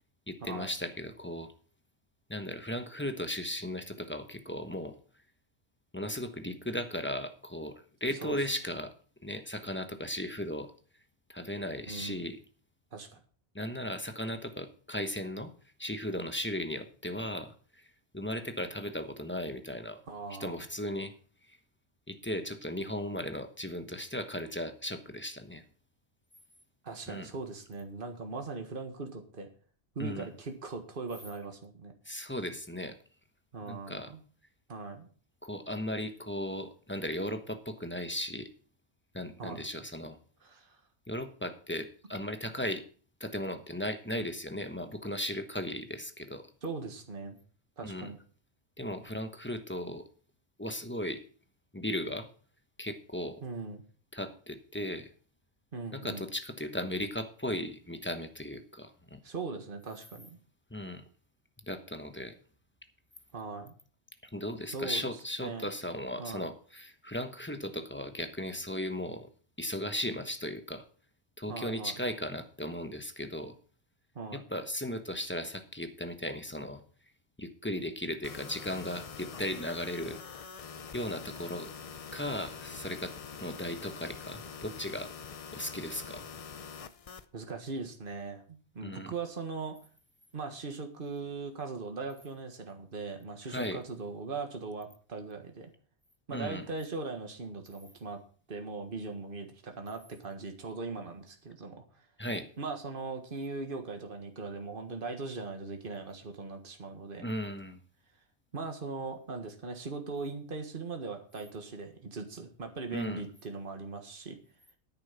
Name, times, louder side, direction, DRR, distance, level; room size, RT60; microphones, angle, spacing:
voice 1, 0.3-1.5 2.3-5.0 5.9-8.9 9.2-10.7 11.3-12.4 13.5-15.5 15.8-20.0 20.4-21.1 21.5-21.6 22.1-25.6 27.1-27.3 30.0-30.3 32.0-33.0 33.6-34.1 35.4-38.5 39.1-40.2 41.1-42.8 43.2-46.5 47.8-48.1 48.8-50.1 50.6-51.2 51.7-52.3 52.8-53.4 54.1-55.1 55.9-59.2 60.7-61.0 61.7-62.3 64.3-69.3 69.6-70.8 71.4-73.5 74.3-76.8 77.4-80.2 80.9-81.7 82.1-83.1 83.4-85.1 85.5-86.3 88.8-89.1 93.5-93.8 96.3-96.6 102.2-102.5 107.2-107.8 112.9-113.2, left 1 dB, 10° left, 8 dB, 1.2 m, -36 dB
voice 2, 11.9-12.2 12.9-13.2 20.1-20.5 26.8-29.5 30.0-31.9 33.5-34.2 34.7-35.1 39.4-39.6 40.4-40.8 46.6-47.4 47.8-48.2 53.4-53.8 55.7-56.2 59.2-60.4 63.3-63.7 64.7-65.0 65.4-65.7 66.2-66.4 71.5-72.0 74.2-74.4 87.3-89.8 90.3-95.7 96.3-98.2 98.5-102.1 102.6-107.2 108.5-114.4, right 4 dB, 50° right, 5 dB, 1.8 m, -39 dB
sound 1, 78.2-87.3, left 6 dB, 40° left, 0.6 m, -45 dB
10.0 x 8.8 x 5.8 m, 0.42 s
omnidirectional pair, 1.1 m